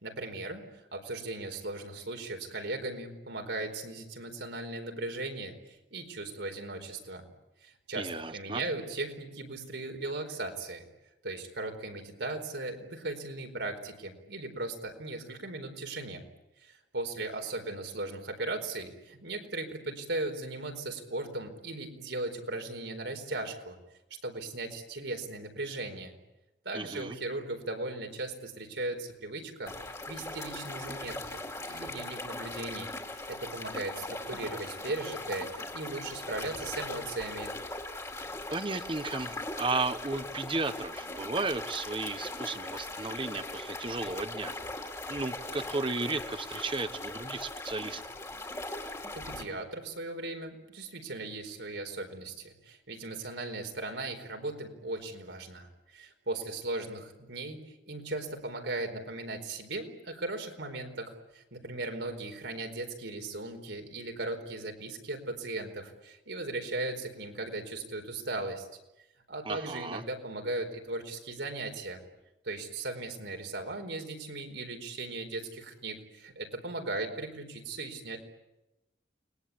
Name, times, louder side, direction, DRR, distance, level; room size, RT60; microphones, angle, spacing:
voice 1, 0.0-0.6 0.9-7.3 7.6-10.8 11.2-16.2 16.6-23.8 24.1-26.2 26.6-37.5 49.2-68.7 69.3-72.0 72.4-78.2, right 2 dB, 80° right, 4 dB, 4.6 m, -38 dB
voice 2, 7.9-8.6 26.7-27.2 38.5-44.5 45.1-48.0 69.4-70.0, right 3 dB, 30° right, 11 dB, 1.3 m, -34 dB
sound 1, 29.7-49.4, left 2 dB, 15° left, 2.5 m, -40 dB
29.5 x 21.5 x 8.6 m, 0.97 s
head